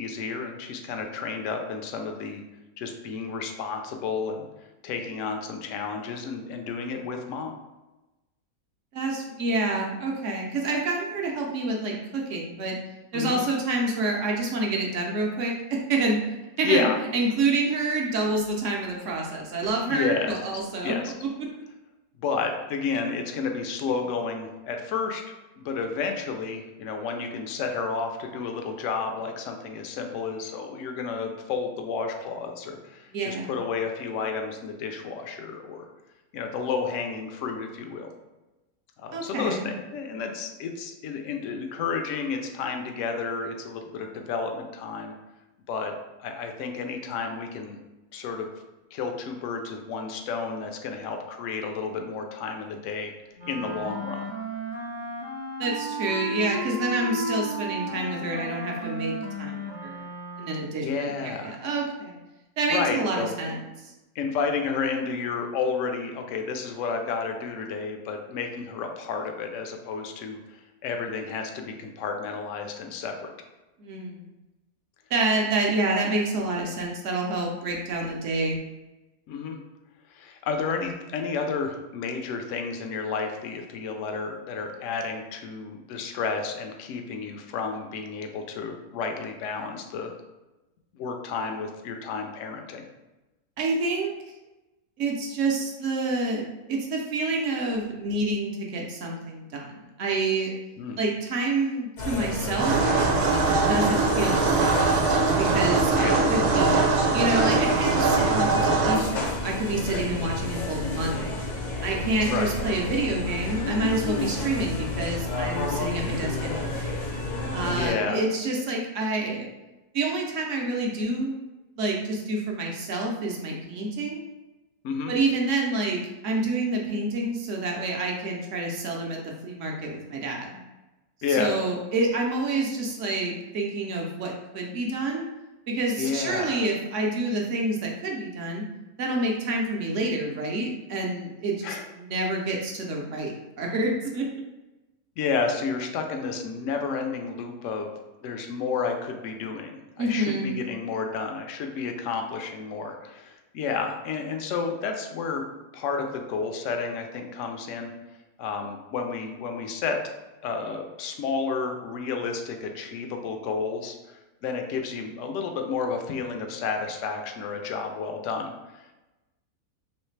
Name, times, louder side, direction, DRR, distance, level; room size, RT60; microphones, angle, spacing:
voice 1, 0.0-2.4 2.8-4.5 4.8-7.5 13.1-13.4 16.6-17.0 19.9-21.1 22.2-25.2 25.6-35.9 36.3-38.1 39.0-45.1 45.7-45.9 46.2-47.8 48.1-48.5 48.9-53.1 53.5-54.3 60.8-61.6 62.7-63.3 64.1-73.3 79.3-79.6 80.1-90.1 90.9-92.9 100.8-101.0 106.0-106.2 112.2-112.5 117.7-118.2 124.8-125.1 131.2-131.5 136.0-136.6 141.6-141.8 145.2-147.9 148.2-155.4 155.7-157.9 158.4-160.0 160.4-168.9, left 5 dB, 70° left, 4 dB, 0.8 m, -31 dB
voice 2, 8.9-12.8 13.1-16.2 16.6-21.0 33.1-33.6 39.1-39.7 55.6-60.0 60.4-62.2 62.6-63.9 73.8-74.3 75.1-78.6 93.6-94.1 95.0-96.4 96.7-100.5 101.0-102.8 103.7-104.7 105.4-106.8 107.1-111.4 111.8-116.9 117.5-119.5 119.9-121.4 121.8-124.3 125.1-130.6 131.3-135.3 135.7-138.6 139.0-144.3 150.0-150.5, right 2 dB, 65° right, 0 dB, 0.9 m, -28 dB
Wind instrument woodwind instrument, 53.4-60.8, equal, 40° right, 0.7 m, -33 dB
sound 1, 102.0-117.9, left 2 dB, 85° left, 1.4 m, -31 dB
sound 2, 102.6-109.0, right 4 dB, 85° right, 1.1 m, -22 dB
3.2 x 3.1 x 3.1 m, 1.1 s
omnidirectional pair, 1.6 m